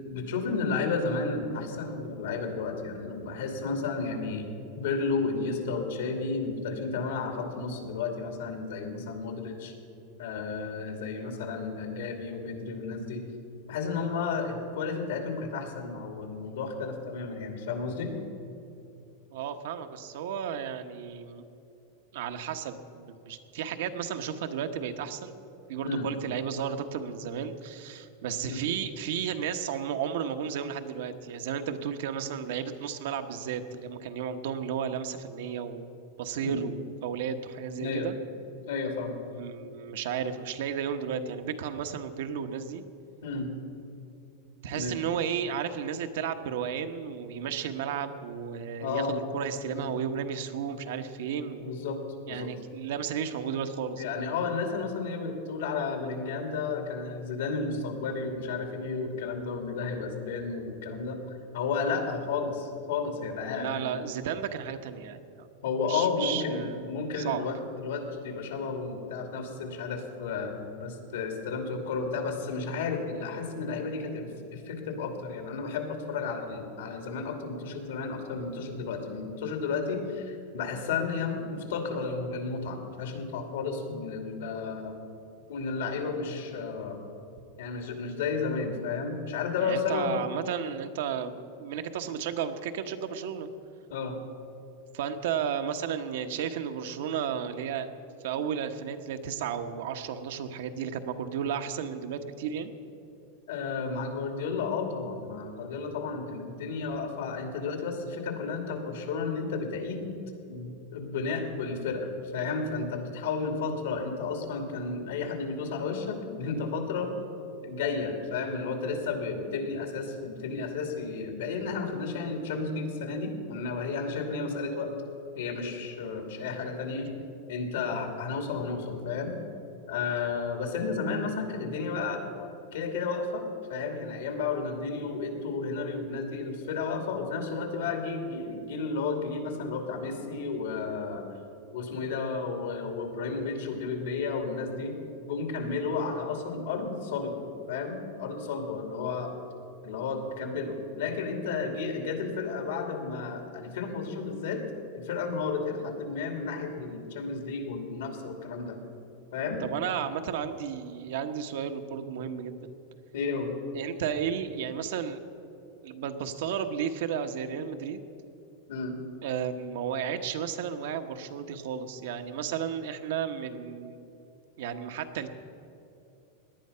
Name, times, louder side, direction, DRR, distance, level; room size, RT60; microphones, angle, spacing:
voice 1, 0.0-4.5 4.7-9.7 10.2-13.2 13.7-18.1 25.8-26.1 28.5-28.6 36.4-36.6 37.8-38.1 38.7-39.2 43.2-43.5 44.7-45.0 48.8-49.2 49.6-49.9 51.6-52.0 52.3-52.5 54.0-61.2 61.5-63.9 65.6-85.0 85.5-87.0 87.6-90.2 93.9-94.1 103.5-110.1 110.5-117.1 117.6-124.9 125.3-127.1 127.5-129.3 129.9-132.2 132.7-141.2 141.7-145.0 145.3-149.3 149.8-154.6 154.9-158.8 159.3-159.6 163.1-163.5 168.7-169.0, left 4 dB, 85° left, 4 dB, 2.7 m, -32 dB
voice 2, 19.3-21.4 22.1-25.4 25.7-38.1 39.3-42.8 44.6-51.7 52.3-54.0 63.6-65.5 65.9-66.8 67.2-67.4 89.6-93.5 94.9-97.9 98.2-102.7 159.6-162.7 163.7-165.2 165.8-168.0 169.2-174.1 174.6-175.3, right 8 dB, 70° right, 8 dB, 1.1 m, -33 dB
18.0 x 10.5 x 5.6 m, 2.8 s
supercardioid pair, 150°, 0 cm